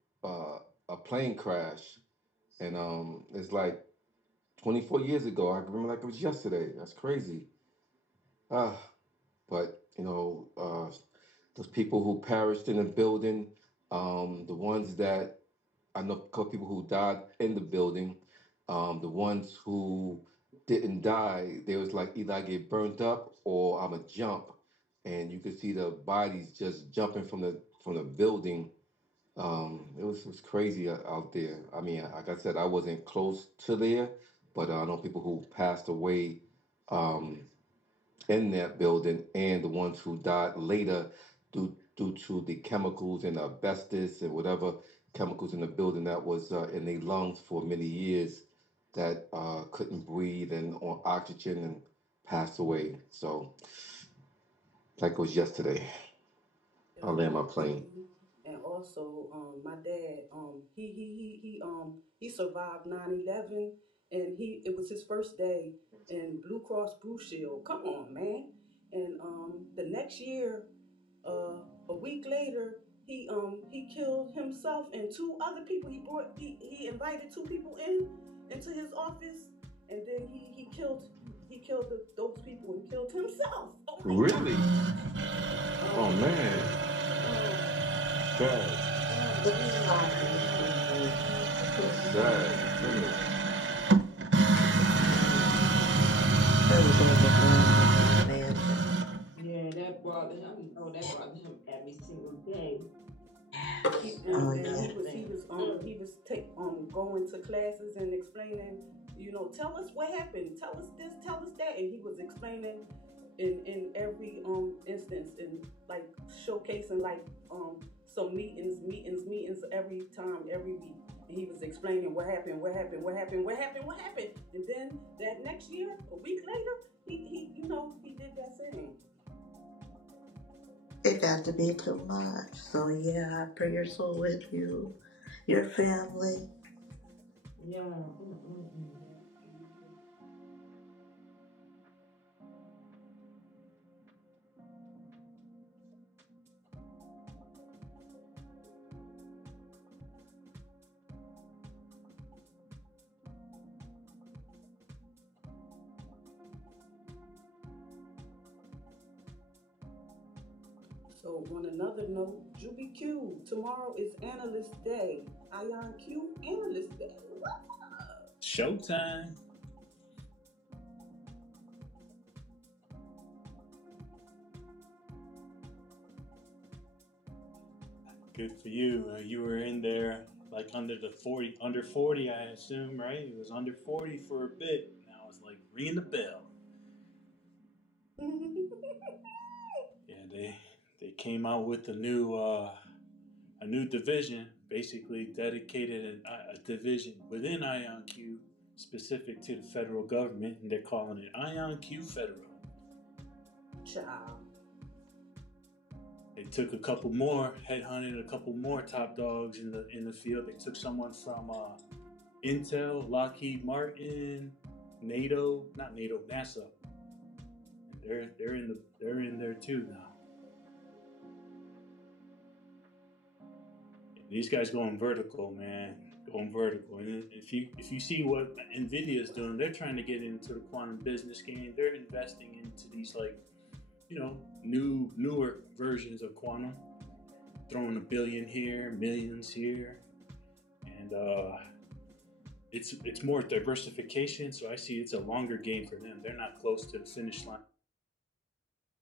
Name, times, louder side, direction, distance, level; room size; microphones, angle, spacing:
voice 1, 0.2-0.6 0.9-1.9 2.6-3.8 4.6-7.4 8.5-8.9 9.5-9.7 10.0-11.0 11.6-13.5 13.9-15.3 15.9-18.1 18.7-20.2 20.7-23.2 23.5-24.4 25.0-27.6 27.8-28.7 29.4-34.1 34.5-36.3 36.9-37.4 38.3-41.7 42.0-44.7 45.1-48.4 48.9-51.8 52.3-54.1 55.0-56.1 57.0-57.8 71.3-71.4 80.6-80.8 84.0-86.7 87.1-87.2 88.1-88.8 91.2-94.7 102.3-102.5 103.2-103.8 111.0-111.3 113.2-113.4 116.3-116.4 121.0-121.3 129.3-131.0 136.8-137.2 138.4-138.7 139.1-141.8 142.4-143.7 144.6-145.6 145.9-146.0 146.7-150.5 151.1-152.4 153.2-154.6 155.4-157.4 157.6-159.2 159.8-161.1 169.7-169.9 170.2-170.3 170.7-172.1 172.9-176.7 177.3-178.4 186.7-187.3 193.1-193.5 195.3-195.4 198.3-198.4 202.0-202.1 202.8-204.0 204.7-205.3 205.9-206.6 211.9-212.2 214.7-215.2 216.9-218.0 219.0-219.6 220.3-222.8 223.4-224.4 225.9-226.3 232.7-233.2 234.5-234.6 236.5-237.8 238.8-239.0 240.8-241.1 242.0-242.1 247.4-247.6, right 1 dB, 15° right, 0.8 m, -35 dB
voice 2, 57.5-58.0 58.4-61.9 62.2-63.7 64.1-65.7 66.1-68.5 68.9-70.6 71.2-72.8 73.1-78.1 78.5-79.3 79.9-84.5 90.8-91.5 91.9-93.3 104.0-108.8 109.2-112.8 113.4-115.6 115.9-117.2 117.5-117.8 118.1-120.9 121.3-124.9 125.2-126.8 127.1-128.9 139.0-139.9 161.2-168.3 188.2-189.9 203.9-204.4, equal, 30° right, 1.8 m, -38 dB
sound 1, 84.3-99.3, right 2 dB, 70° right, 1.0 m, -27 dB
voice 3, 85.8-86.8 87.2-87.7 89.1-90.8 99.3-102.8 104.0-105.3 105.6-105.9 137.6-139.0, left 1 dB, 65° left, 3.2 m, -40 dB
voice 4, 89.9-91.2 91.8-92.4 92.8-93.1 94.5-96.0 96.7-98.8 101.0-101.1 103.5-104.9 131.0-134.9 135.2-136.4, left 1 dB, 80° left, 1.5 m, -32 dB
voice 5, 168.4-169.3 178.3-180.2 180.5-186.4 190.1-190.7 191.0-192.9 193.6-198.4 198.8-202.5 206.4-211.8 212.4-214.5 215.0-216.7 217.9-220.1 224.3-226.0 226.3-233.3 234.1-236.8 237.7-240.0 240.9-241.7 242.7-247.6, left 1 dB, 35° left, 1.3 m, -36 dB
7.8 x 5.5 x 5.3 m
head